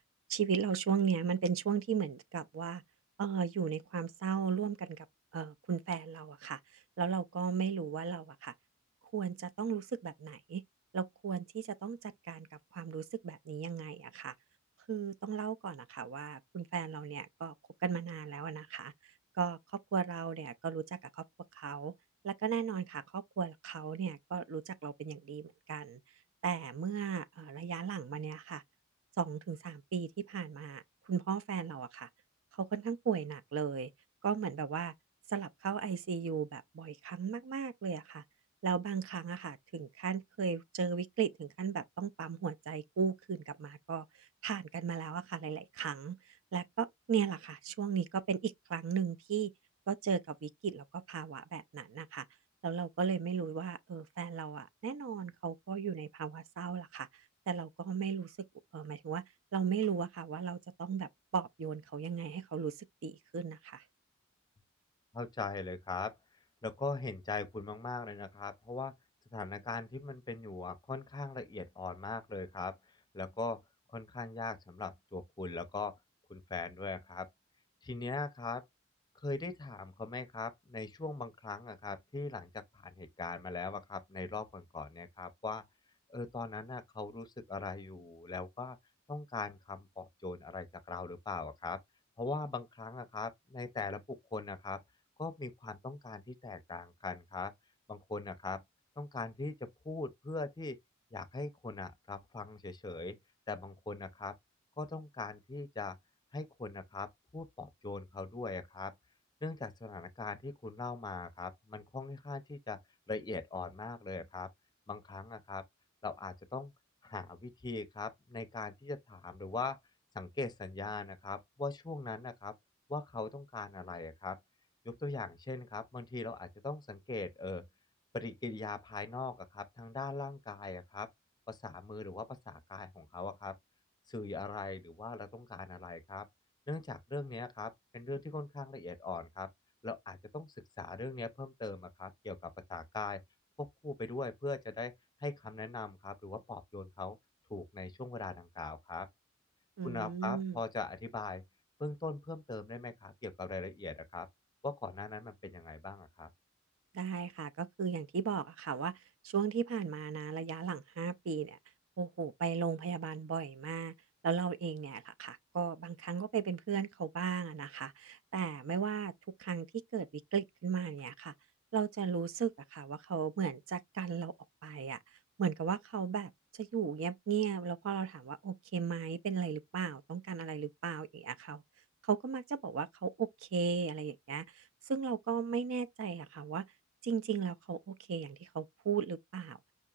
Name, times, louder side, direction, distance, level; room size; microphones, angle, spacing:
voice 1, 0.3-2.8 3.2-5.0 5.3-6.6 7.0-8.5 9.1-10.6 10.9-12.0 12.3-12.5 12.7-14.3 14.9-17.5 17.8-18.9 19.4-19.6 19.9-21.2 21.6-21.9 22.2-26.0 26.4-28.6 29.2-30.8 31.1-32.1 32.6-33.9 34.2-34.9 35.3-38.2 38.6-44.0 44.4-46.2 46.5-49.5 49.9-52.2 52.6-57.1 57.5-58.3 58.7-59.2 59.5-62.7 63.0-63.8 149.8-150.6 156.9-158.9 159.3-161.6 162.0-163.9 164.2-169.1 169.4-169.7 169.9-171.3 171.7-174.3 174.6-175.0 175.4-176.3 176.6-181.6 182.1-184.4 184.9-186.6 187.0-189.6, right 6 dB, 80° right, 0.4 m, -36 dB
voice 2, 65.1-66.1 66.6-69.0 69.3-72.8 73.1-73.6 73.9-76.0 76.3-77.3 77.8-78.7 79.2-85.6 86.1-88.8 89.1-91.8 92.2-94.8 95.2-97.5 97.9-98.6 99.0-100.8 101.1-103.2 103.5-104.4 104.8-106.0 106.3-108.9 109.4-112.8 113.1-114.5 114.9-115.7 116.0-116.7 117.0-119.8 120.1-122.5 122.9-124.4 124.8-127.7 128.1-131.1 131.5-133.6 134.1-136.3 136.7-139.5 139.8-143.2 143.6-144.9 145.2-147.2 147.5-149.1 149.8-151.4 151.8-154.3 154.6-156.3, left 3 dB, 20° left, 0.5 m, -41 dB
5.3 x 2.8 x 2.3 m
head